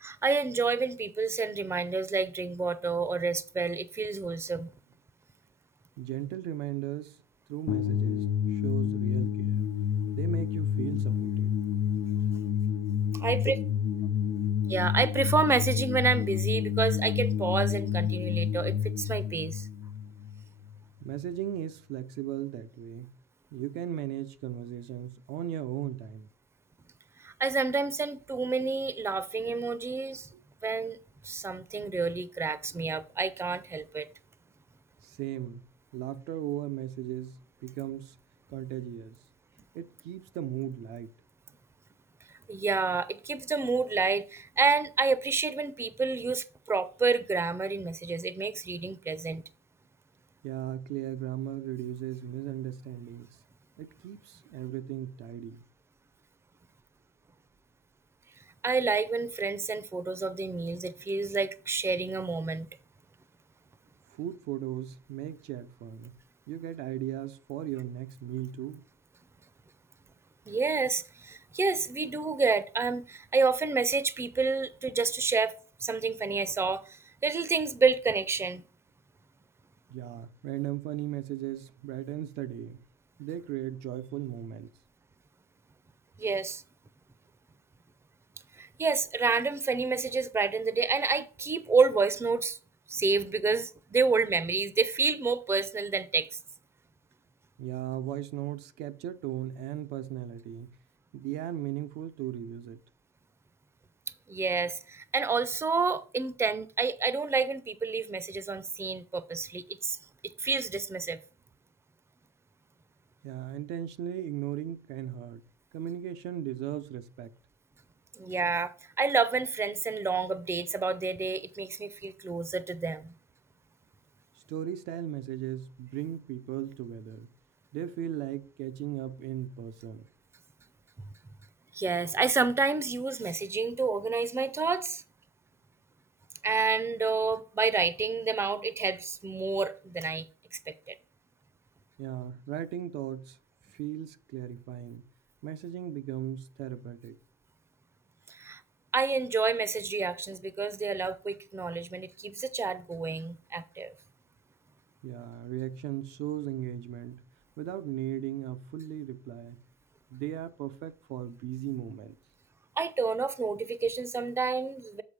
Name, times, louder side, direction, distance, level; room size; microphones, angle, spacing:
voice 1, 0.0-4.7 13.1-13.6 14.7-19.7 27.2-30.3 30.6-31.0 31.2-34.1 42.5-49.4 58.6-62.7 70.5-75.5 75.8-78.6 86.2-86.6 88.5-92.6 92.9-96.4 104.3-110.0 110.4-111.2 118.2-123.1 131.7-135.0 136.4-141.0 148.3-148.6 148.9-153.9 162.8-165.0, right 4 dB, 15° right, 0.5 m, -29 dB
voice 2, 6.0-7.2 7.5-9.7 10.1-11.5 21.0-23.1 23.5-26.3 30.3-30.4 35.0-35.6 35.9-38.2 38.5-39.2 39.7-41.1 50.4-53.3 53.8-55.7 64.1-66.2 66.5-68.8 79.9-82.8 83.2-84.7 97.6-100.7 101.1-102.8 113.2-115.4 115.7-117.3 124.5-127.3 127.7-130.1 142.0-143.4 143.7-145.0 145.4-147.2 155.0-157.2 157.6-159.6 160.1-162.1, right 12 dB, 90° right, 0.7 m, -37 dB
sound 1, 7.7-20.8, left 9 dB, 85° left, 0.7 m, -29 dB
7.3 x 4.7 x 4.8 m
cardioid pair, 125°, 17 cm